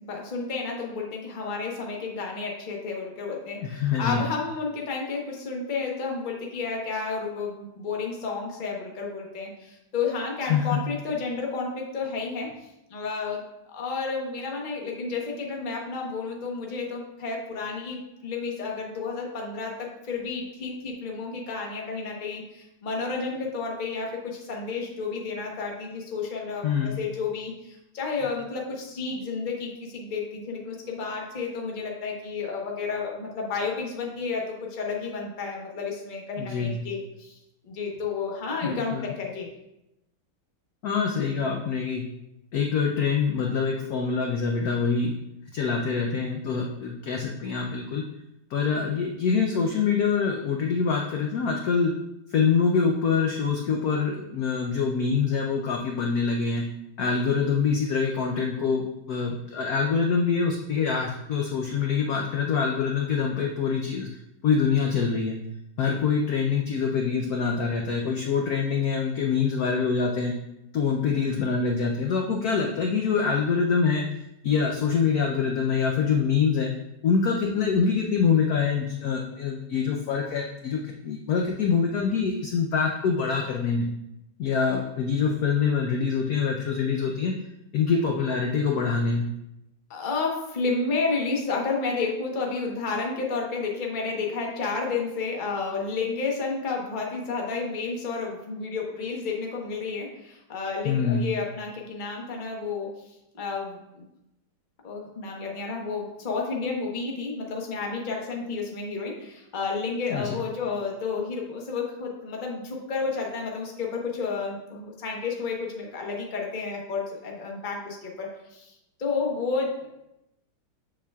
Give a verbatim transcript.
ब सुनते हैं ना तो बोलते हैं कि हमारे समय के गाने अच्छे थे बोल के बोलते हैं। अब जी। हम उनके टाइम के कुछ सुनते हैं तो हम बोलते हैं कि यार क्या वो बोरिंग सॉन्ग्स है बोलकर बोलते हैं। तो हाँ, कैन कॉन्फ्लिक्ट तो जेंडर कॉन्फ्लिक्ट तो है ही है। अ, और मेरा मानना है लेकिन जैसे कि अगर मैं अपना बोलूँ तो मुझे तो ख़ैर पुरानी फ़िल्म इस अगर दो हज़ार पंद्रह तक फिर भी ठीक थी फ़िल्मों की कहानियाँ कहीं न कहीं मनोरंजन के तौर पे या फिर कुछ संदेश जो भी देना चाहती थी सोशल में हुँ। से जो भी चाहे अ, मतलब कुछ सीख ज़िंदगी की सीख देती थी, लेकिन उसके बाद से तो मुझे लगता है कि अ, वग़ैरह मतलब बायोपिक्स बनती है या तो कुछ अलग ही बनता है मतलब इसमें कहीं न कहीं जी, जी। जी, तो हाँ, बिल्कुल। कॉन्फ्लिक्ट है। जी। हाँ, सही कहा आपने कि एक ट्रेंड मतलब एक फ़ॉर्मूला घिसा-पिटा वही चलाते रहते हैं, तो अ, कह सकती हैं आप बिल्कुल। पर अ, ये ये है सोशल मीडिया और ओटीटी की बात करें तो ना आजकल फ़िल्मों के ऊपर, शोज़ के ऊपर अ, जो मीम्स हैं वो काफ़ी बनने लगे हैं। एल्गोरिदम भी इसी तरह के कंटेंट को अ, एल्गोरिदम भी है उस देखिए आज तो सोशल मीडिया की बात करें तो एल्गोरिदम के दम पे पूरी चीज़ पूरी दुनिया चल रही है। हर कोई ट्रेंडिंग चीज़ों पे रील्स बनाता रहता है, कोई शो ट्रेंडिंग है, उनके मीम्स वायरल हो जाते हैं। तो उन पे रील्स बनाने लग जाते हैं। तो आपको क्या लगता है कि जो एल्गोरिदम है या सोशल मीडिया एल्गोरिदम है या फिर जो मीम्स हैं, उनका कितना उनकी कितनी भूमिका है ज अ अ, ये जो फ़र्क है, ये जो कितनी मतलब कितनी भूमिका उनकी इस इम्पैक्ट को बड़ा करने में? या ये जो फ़िल्में ब रिलीज़ होती हैं, वेब शोज़ रिलीज़ होती हैं, इनकी पॉपुलैरिटी को बढ़ाने में? अ, फ़िल्में रिलीज़ अगर मैं देखूँ तो अभी उदाहरण के तौर पे देखिए मैंने देखा है चार दिन से अ, लिंगेसन का बहुत ही ज़्यादा ही मीम्स और वीडियो रील्स देखने को मिल रही है। अ, लिंग ये हुँ। अपना क्या कि नाम था ना वो अ ओह! नाम याद नहीं आ रहा, वो साउथ इंडियन मूवी ही थी, मतलब उसमें एमी जैक्सन थी उसमें हीरोइन। अ, लिंगे अ, अच्छा। वो जो तो हीरो उस वो खुद मतलब झुककर वो चलता है, मतलब उसके ऊपर कुछ अ, साइंटिस्ट वही कुछ अलग ही करते हैं एफर्ट्स, इम्पैक्ट उसके ऊपर। तो वो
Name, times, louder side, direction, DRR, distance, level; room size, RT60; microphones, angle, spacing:
voice 1, 0.1-12.5 12.9-13.4 13.7-37.4 37.6-39.5 89.9-104.1 104.8-119.9, left 4 dB, 35° left, -1 dB, 0.8 m, -31 dB
voice 2, 3.6-4.3 10.5-10.8 26.6-26.9 36.4-36.8 38.6-39.1 40.8-42.0 42.5-45.2 45.5-48.0 48.5-51.9 52.3-56.6 57.0-64.1 64.4-65.4 65.8-70.3 70.7-74.0 74.4-76.7 77.0-83.9 84.4-87.3 87.7-89.3 100.8-101.2 110.1-110.3, left 5 dB, 75° left, 1 dB, 0.8 m, -25 dB
7.2 x 6.9 x 2.3 m, 0.88 s
omnidirectional pair, 2.2 m